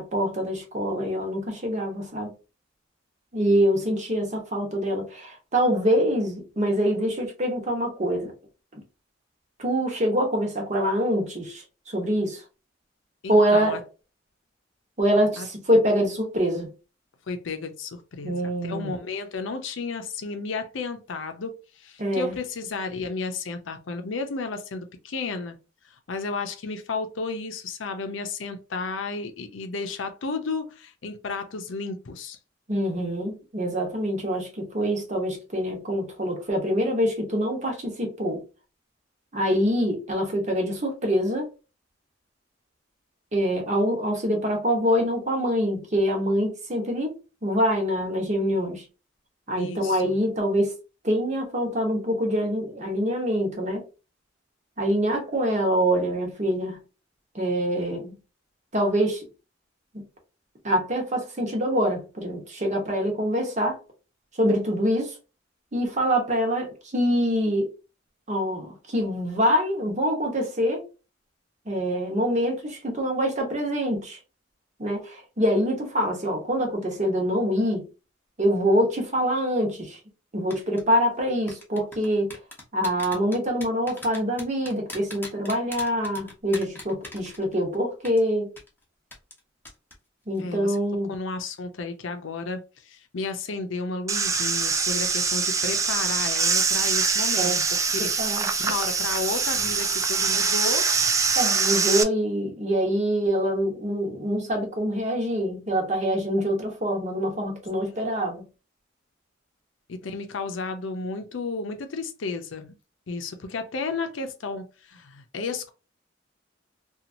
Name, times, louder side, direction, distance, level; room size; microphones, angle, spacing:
voice 1, 0.0-2.3 3.3-8.3 8.7-8.8 9.6-12.4 13.3-13.8 15.0-16.7 18.2-18.9 22.0-22.4 32.7-38.4 39.3-41.5 43.3-48.8 49.5-50.7 51.0-53.8 54.8-56.8 57.3-58.2 58.7-59.2 60.6-63.8 64.4-65.2 65.7-67.7 68.3-70.8 71.7-74.2 74.8-77.9 78.4-80.0 80.3-82.3 82.7-88.5 90.3-91.2 97.4-97.6 98.0-98.5 101.3-108.5, equal, 40° right, 0.9 m, -25 dB
voice 2, 13.2-13.8 15.4-15.5 17.3-18.3 18.6-25.6 26.1-32.4 49.6-50.2 90.4-90.8 91.1-100.9 109.9-112.7 113.1-115.7, left 4 dB, 75° left, 0.5 m, -33 dB
sound 1, 80.5-80.8 81.5-87.7 88.0-88.2 88.6-88.7 89.1-89.4 89.7-89.9 90.2-90.4, left 2 dB, 10° left, 0.8 m, -39 dB
sound 2, 94.1-102.0, right 5 dB, 15° right, 0.3 m, -24 dB
2.9 x 2.4 x 2.5 m
head